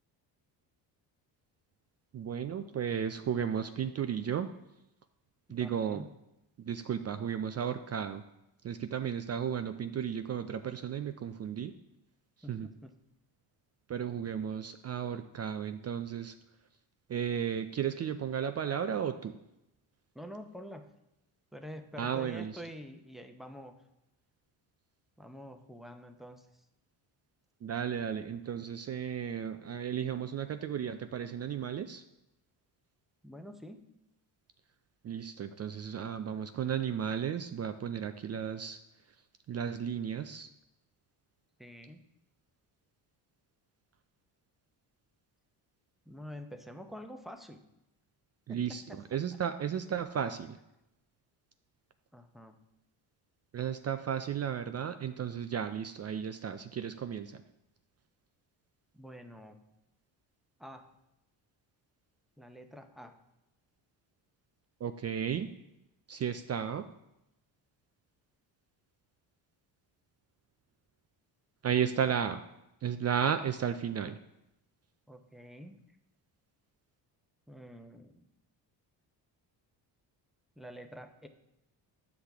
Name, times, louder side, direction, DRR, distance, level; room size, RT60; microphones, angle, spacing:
voice 1, 2.1-4.5 5.5-6.0 6.6-8.2 8.6-11.7 12.5-12.7 13.9-16.3 17.1-19.3 22.0-22.5 27.6-32.0 35.0-38.8 39.5-40.5 48.5-48.8 49.1-50.6 53.5-57.4 64.8-65.5 66.1-66.9 71.6-72.4 72.8-74.2, right 8 dB, 35° right, 9 dB, 0.4 m, -34 dB
voice 2, 5.5-6.2 12.4-12.9 20.1-20.9 21.5-23.8 25.2-26.6 33.2-33.8 41.6-42.0 46.1-47.6 48.5-49.2 52.1-52.6 58.9-59.6 60.6-60.9 62.4-63.2 75.1-75.8 77.5-78.3 80.6-81.3, equal, ahead, 6 dB, 0.7 m, -47 dB
8.0 x 5.8 x 3.5 m, 0.87 s
supercardioid pair, 70°, 47 cm